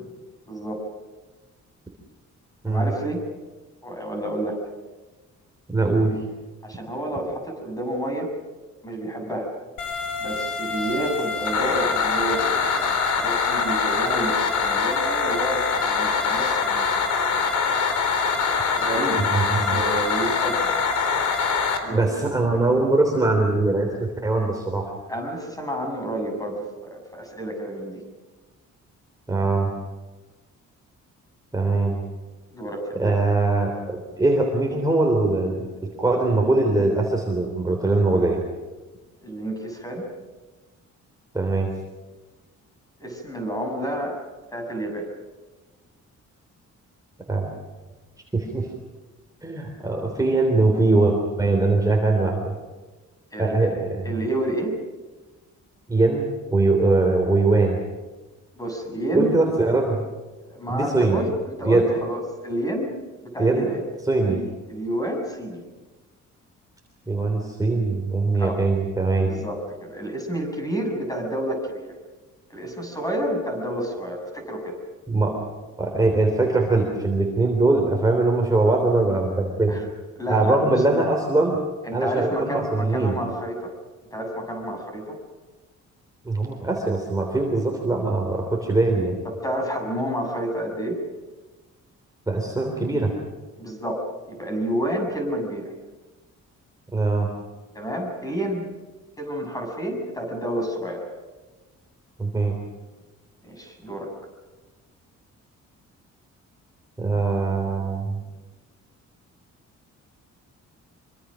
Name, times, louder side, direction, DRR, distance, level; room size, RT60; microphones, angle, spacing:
voice 1, 0.5-0.8 2.7-3.2 3.8-4.6 6.6-8.3 8.8-9.5 10.2-17.0 18.7-19.2 19.5-20.9 21.8-22.0 25.1-28.0 32.5-33.1 39.2-40.0 43.0-44.2 44.5-45.1 53.3-53.7 54.0-54.8 58.5-59.4 60.4-63.0 63.2-63.8 64.2-65.6 68.4-68.6 69.2-72.0 72.5-74.8 79.7-79.8 80.2-80.8 81.8-83.7 84.1-85.2 89.2-91.0 93.6-95.7 97.7-98.7 99.2-101.1 103.4-104.1, right 1 dB, 10° left, 2 dB, 6.7 m, -29 dB
voice 2, 5.7-6.2 19.2-19.8 21.9-24.9 29.3-29.7 31.5-32.0 32.9-35.7 36.0-38.4 41.3-41.7 47.3-47.5 48.3-48.7 49.4-52.5 53.4-54.2 55.9-57.8 59.1-60.0 60.7-61.2 61.6-61.9 63.4-63.7 64.1-64.4 67.1-69.3 75.1-75.4 75.8-79.8 80.3-81.6 81.9-83.2 86.3-89.2 92.3-93.1 96.9-97.3 102.2-102.6 107.0-108.2, right 3 dB, 10° right, 0 dB, 3.4 m, -21 dB
sound 1, 9.8-21.8, left 5 dB, 90° left, 3.8 m, -24 dB
25.0 x 25.0 x 6.4 m, 1.2 s
cardioid pair, 155°, 29 cm